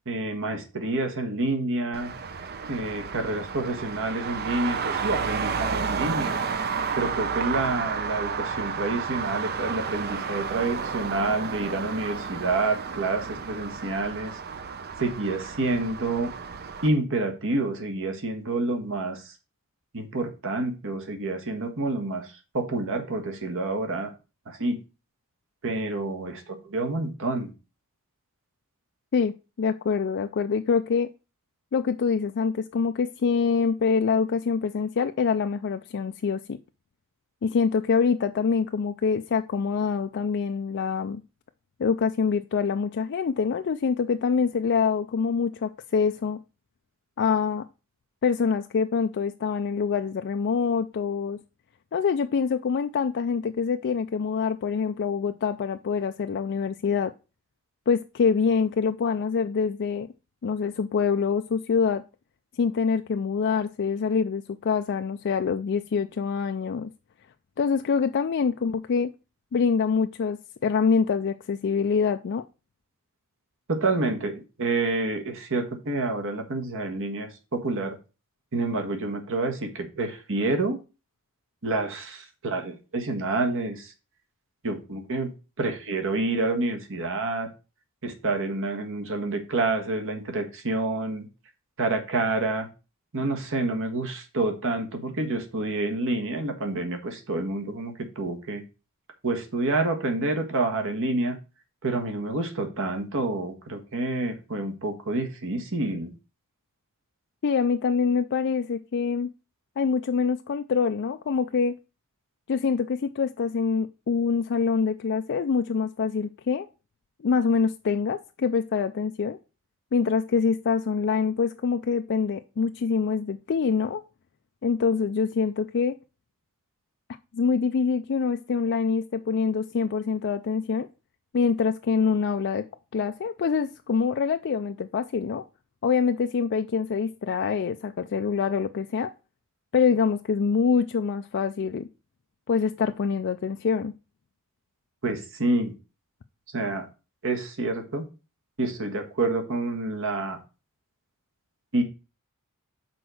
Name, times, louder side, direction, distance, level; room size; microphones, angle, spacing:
voice 1, 0.0-2.1 2.7-6.4 7.0-14.4 15.0-16.3 16.8-19.3 19.9-24.1 24.5-24.8 25.6-27.5 73.7-78.0 78.5-80.8 81.6-83.9 84.6-85.3 85.6-87.5 88.0-91.3 91.8-92.7 93.1-98.6 99.2-101.4 101.8-106.1 145.0-145.7 146.5-146.8 147.2-148.1 148.6-150.4 151.7-151.8, right 2 dB, 60° right, 1.5 m, -28 dB
Traffic noise roadway noise, 1.9-16.9, right 6 dB, 45° right, 0.6 m, -31 dB
voice 2, 29.6-31.1 31.7-36.6 37.4-41.2 41.8-46.4 47.2-47.6 48.2-51.4 51.9-57.1 57.9-60.1 60.4-62.0 62.6-66.9 67.6-69.1 69.5-70.4 70.6-72.4 107.4-109.3 109.8-111.7 112.5-116.7 117.2-119.4 119.9-124.0 124.6-126.0 127.3-130.9 131.3-132.7 132.9-135.4 135.8-139.1 139.7-141.9 142.5-143.9, left 5 dB, 50° left, 0.4 m, -25 dB
6.1 x 4.4 x 6.2 m
head